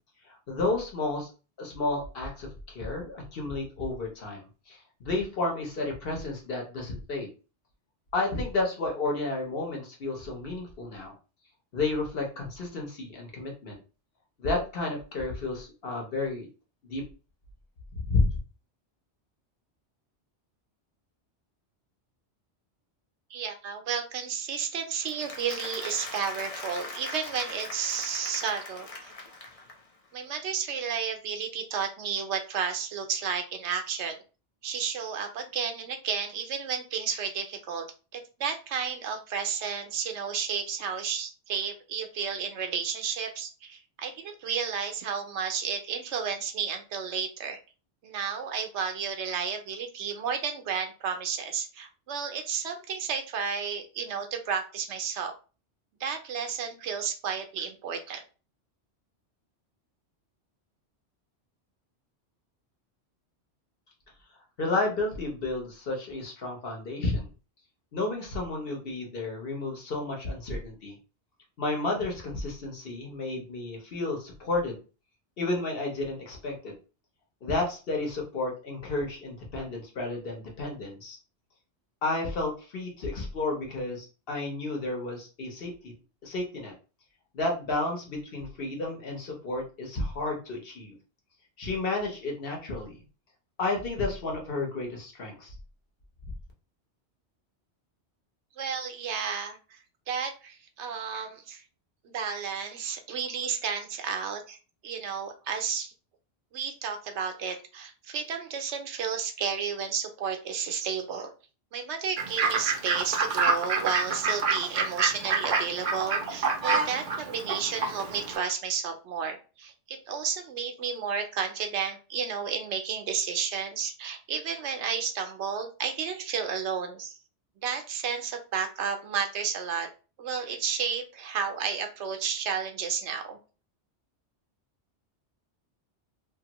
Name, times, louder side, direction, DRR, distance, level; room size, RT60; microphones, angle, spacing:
voice 1, 0.3-1.3 1.6-7.3 8.1-11.1 11.7-13.8 14.4-16.5 16.8-17.0 17.9-18.3 64.6-67.3 67.9-70.9 71.6-74.8 75.4-76.7 77.4-81.2 82.0-85.9 86.2-86.7 87.3-90.9 91.6-93.0 93.6-95.5, left 2 dB, 55° left, 0 dB, 1.1 m, -31 dB
voice 2, 23.3-29.1 30.1-34.2 34.6-37.9 38.1-47.6 48.0-55.3 56.0-58.2 98.6-99.8 100.1-101.6 102.0-104.6 104.8-105.9 106.5-111.3 111.7-127.2 127.6-129.9 130.2-133.4, right 6 dB, 80° right, 5 dB, 0.9 m, -32 dB
Applause, 24.9-30.0, left 2 dB, 40° left, 0.5 m, -41 dB
Fowl / Bird, 112.2-118.4, right 4 dB, 55° right, 0.6 m, -27 dB
2.7 x 2.5 x 2.9 m, 0.33 s
omnidirectional pair, 1.2 m